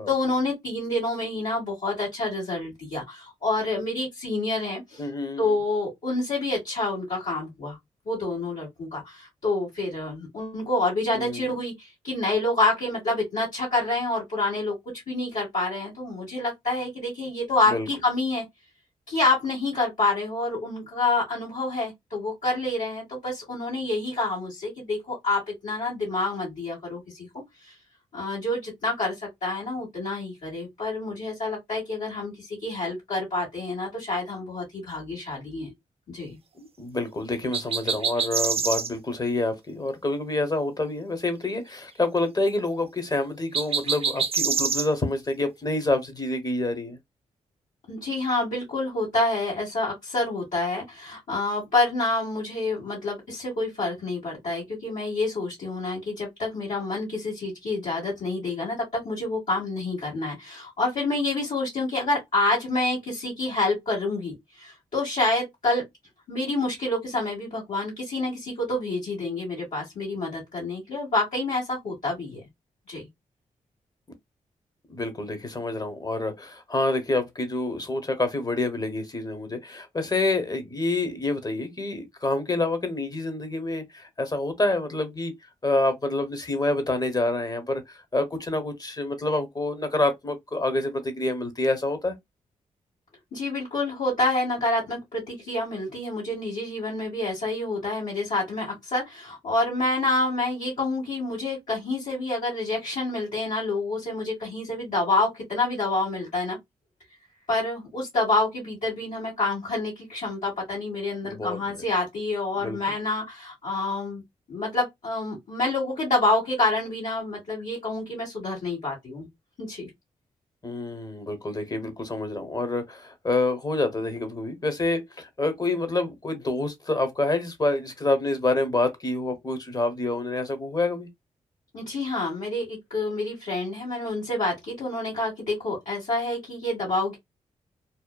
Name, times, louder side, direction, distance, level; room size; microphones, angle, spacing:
voice 1, 0.0-5.0 5.4-7.8 8.0-14.8 15.1-18.4 19.1-27.3 27.6-27.7 28.1-35.7 36.1-36.4 47.9-65.8 66.3-72.4 72.9-73.1 93.3-106.6 107.5-114.2 114.5-119.3 119.6-119.9 131.7-137.2, left 2 dB, 75° left, 1.5 m, -28 dB
voice 2, 5.0-5.6 11.1-11.5 17.7-17.9 36.6-47.0 74.9-85.3 85.6-92.2 111.2-111.8 112.6-112.8 120.6-131.1, left 2 dB, 25° left, 0.9 m, -27 dB
sound 1, 37.5-38.9 43.5-44.9, right 6 dB, 45° right, 0.5 m, -25 dB
2.8 x 2.1 x 2.2 m
supercardioid pair, 45°, 14 cm